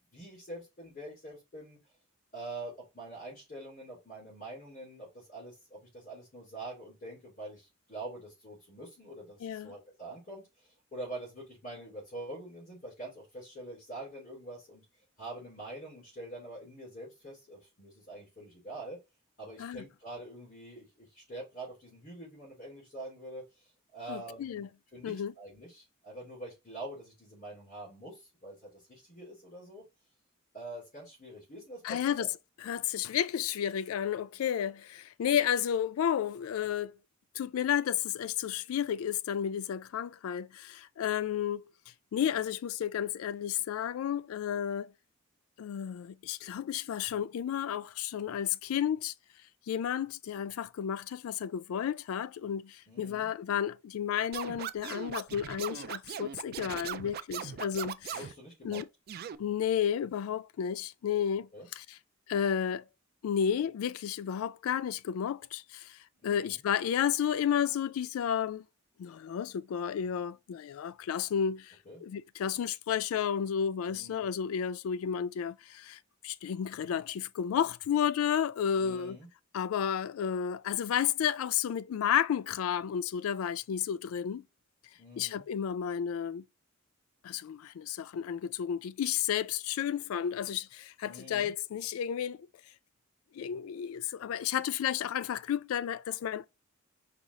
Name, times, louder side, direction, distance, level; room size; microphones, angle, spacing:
voice 1, 0.1-1.8 2.3-14.8 15.2-19.0 19.4-29.8 30.5-32.3 52.9-53.3 57.4-57.6 58.1-58.8 61.5-61.7 66.2-66.6 70.0-70.1 71.8-72.0 73.9-74.3 78.8-79.3 85.0-85.4 91.0-91.5, right 2 dB, 40° left, 3.0 m, -45 dB
voice 2, 9.4-9.7 19.6-19.8 24.1-24.7 25.0-25.3 31.8-32.3 32.6-37.0 37.4-41.7 42.1-44.9 45.6-49.1 49.7-58.2 58.6-58.9 59.4-62.0 62.3-62.8 63.2-66.0 66.2-68.6 69.0-79.2 79.5-84.4 85.2-86.4 87.2-92.4 93.3-96.5, left 8 dB, 90° left, 0.3 m, -32 dB
Scratching (performance technique), 54.3-58.3 58.7-59.4, right 8 dB, 45° right, 0.3 m, -39 dB
4.9 x 2.4 x 3.9 m
head